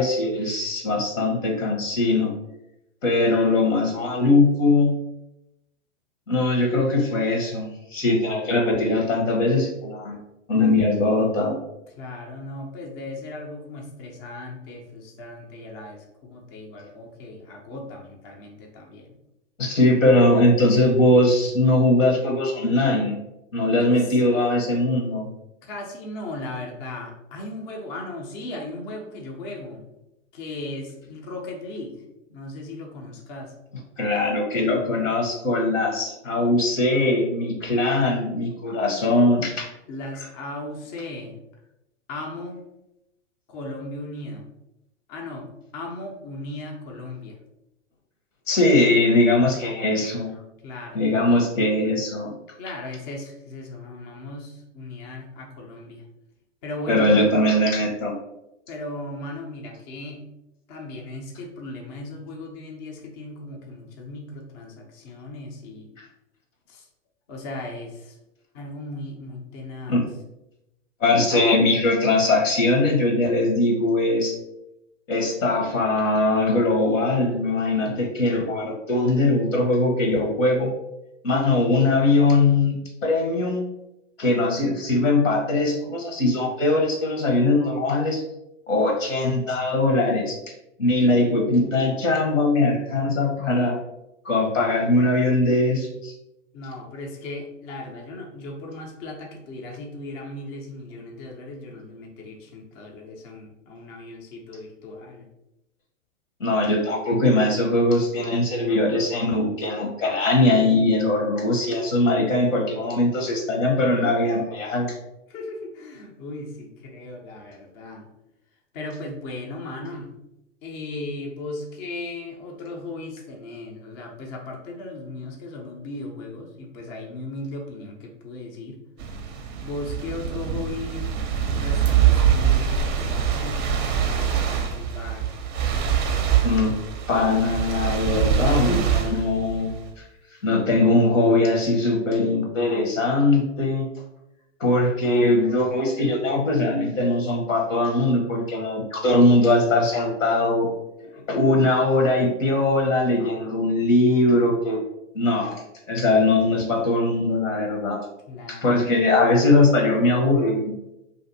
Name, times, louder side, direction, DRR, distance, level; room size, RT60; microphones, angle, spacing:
voice 1, 0.0-2.3 3.0-5.0 6.3-10.2 10.5-11.6 19.6-23.2 23.5-25.3 34.0-39.7 48.5-50.3 50.9-52.3 56.9-58.2 69.9-70.0 71.0-74.3 75.1-80.7 81.2-83.6 84.2-88.2 88.7-90.4 90.8-93.8 94.2-96.1 106.4-115.0 136.4-136.8 137.1-140.0 140.4-143.9 144.6-150.7 151.3-154.8 155.1-155.6 155.9-158.0 158.5-160.7, left 2 dB, 85° left, 0 dB, 1.0 m, -21 dB
voice 2, 12.0-19.1 23.9-24.2 25.6-29.9 30.3-32.0 32.3-33.5 39.9-41.4 42.1-42.6 43.5-44.5 45.1-47.4 50.6-51.0 52.6-56.0 56.6-57.5 58.7-60.2 60.7-65.9 66.7-66.9 67.3-68.2 68.5-70.1 91.1-92.2 96.5-105.3 115.3-118.1 118.7-120.1 120.6-128.8 129.6-131.2 131.5-135.4 158.3-158.9, left 2 dB, 25° left, 0 dB, 0.3 m, -37 dB
sound 1, 129.0-139.9, right 8 dB, 40° right, 0.4 m, -23 dB
2.5 x 2.5 x 2.5 m, 0.89 s
hypercardioid pair, 110°, 37 cm